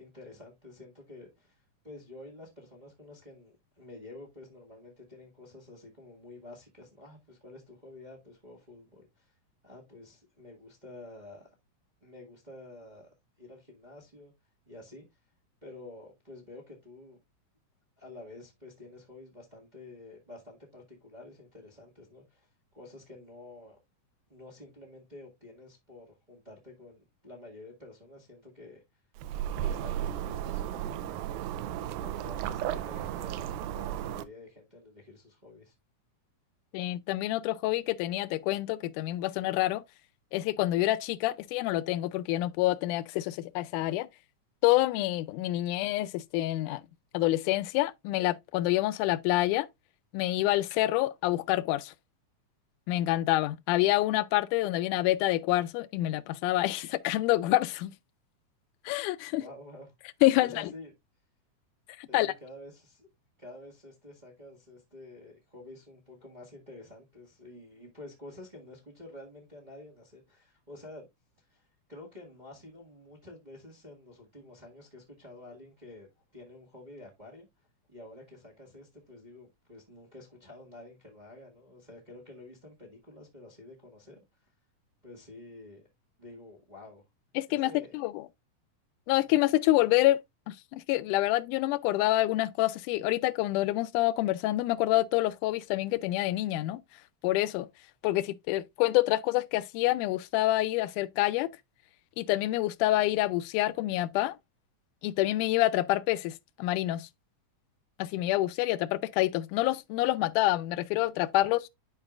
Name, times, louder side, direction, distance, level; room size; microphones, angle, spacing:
voice 1, 0.0-9.3 9.6-11.5 12.0-13.1 13.4-14.3 14.7-15.0 15.6-17.2 18.0-23.8 24.3-28.8 29.6-31.1 31.8-35.7 59.3-59.9 60.4-60.9 62.1-63.1 63.4-71.1 71.4-77.5 77.9-84.5 85.0-85.8 86.2-87.0 87.5-88.0 89.2-89.4 111.4-111.5, left 2 dB, 20° right, 1.1 m, -49 dB
sound 1, 29.2-34.2, right 11 dB, 80° right, 2.0 m, -34 dB
voice 2, 36.7-39.8 40.3-44.1 44.6-46.8 47.1-49.7 50.1-51.9 52.9-57.9 58.9-59.4 60.2-60.7 62.0-62.3 87.4-88.2 89.1-90.2 90.5-96.8 97.2-97.7 98.0-101.5 102.2-104.4 105.0-107.1 108.0-111.6, left 16 dB, 90° left, 2.1 m, -27 dB
11.0 x 4.8 x 2.4 m
omnidirectional pair, 3.5 m